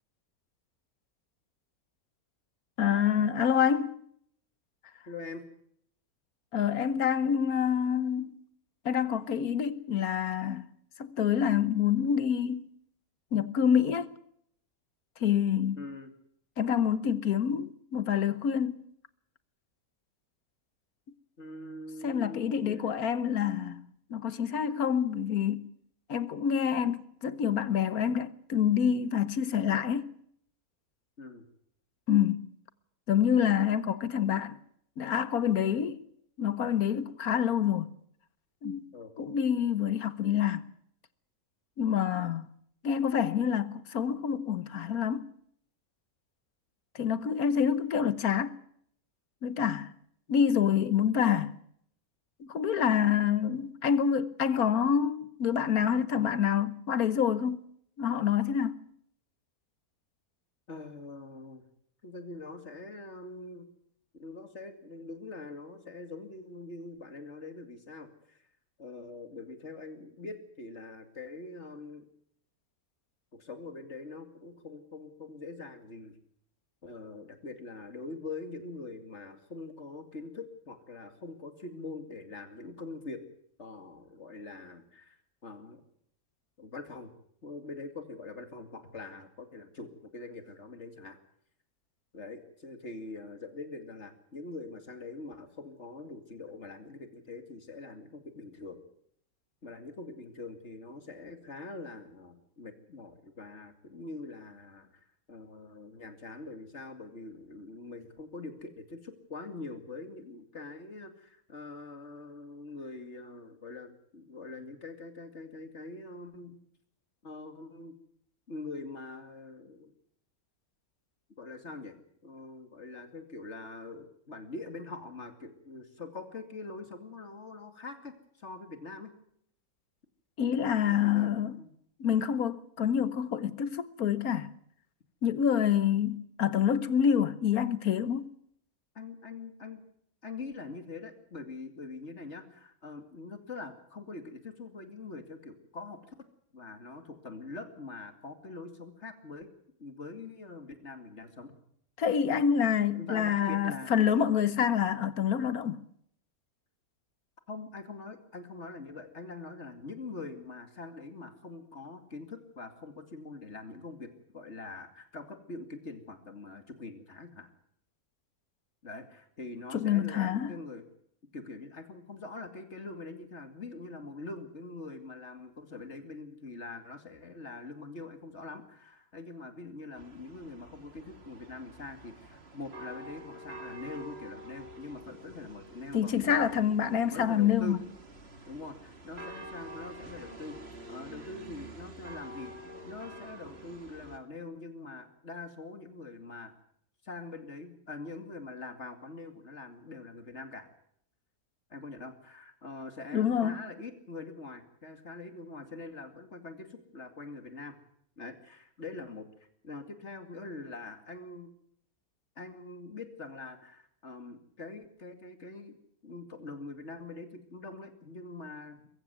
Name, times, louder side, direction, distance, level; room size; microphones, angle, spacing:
voice 1, 2.8-4.0 6.5-8.4 8.8-10.7 11.0-12.7 13.3-14.1 15.2-15.8 16.6-18.9 22.0-25.7 26.1-30.1 32.1-32.5 33.1-34.6 35.0-36.0 36.4-37.9 38.6-38.9 39.2-40.6 41.8-42.5 42.8-45.3 46.9-48.6 49.4-49.9 50.3-51.5 52.4-57.7 58.0-58.8 130.4-131.6 132.0-134.5 135.2-138.3 152.0-155.8 169.7-170.5 185.9-187.8 203.1-203.6, left 8 dB, 85° left, 1.6 m, -27 dB
voice 2, 5.1-5.4 15.8-16.1 21.4-22.9 31.2-31.4 38.9-39.1 60.7-61.6 62.0-63.7 64.2-68.4 68.8-72.0 73.3-76.2 76.8-83.3 83.6-85.8 86.6-87.1 87.4-91.2 92.1-98.8 99.6-104.9 105.3-116.6 117.2-118.0 118.5-119.9 121.4-121.9 122.2-129.1 130.8-131.7 138.9-139.8 140.2-146.1 146.5-149.5 149.8-151.5 152.9-153.9 157.5-167.5 168.8-170.8 171.3-186.6 187.0-187.8 188.5-190.6 190.9-192.5 192.8-196.6 197.0-200.7 201.7-207.8 208.2-209.3 209.6-211.5 212.4-215.8 216.0-218.9, left 3 dB, 50° left, 2.7 m, -44 dB
sound 1, 180.0-194.2, right 1 dB, 45° right, 2.4 m, -47 dB
22.5 x 15.5 x 9.4 m
omnidirectional pair, 1.5 m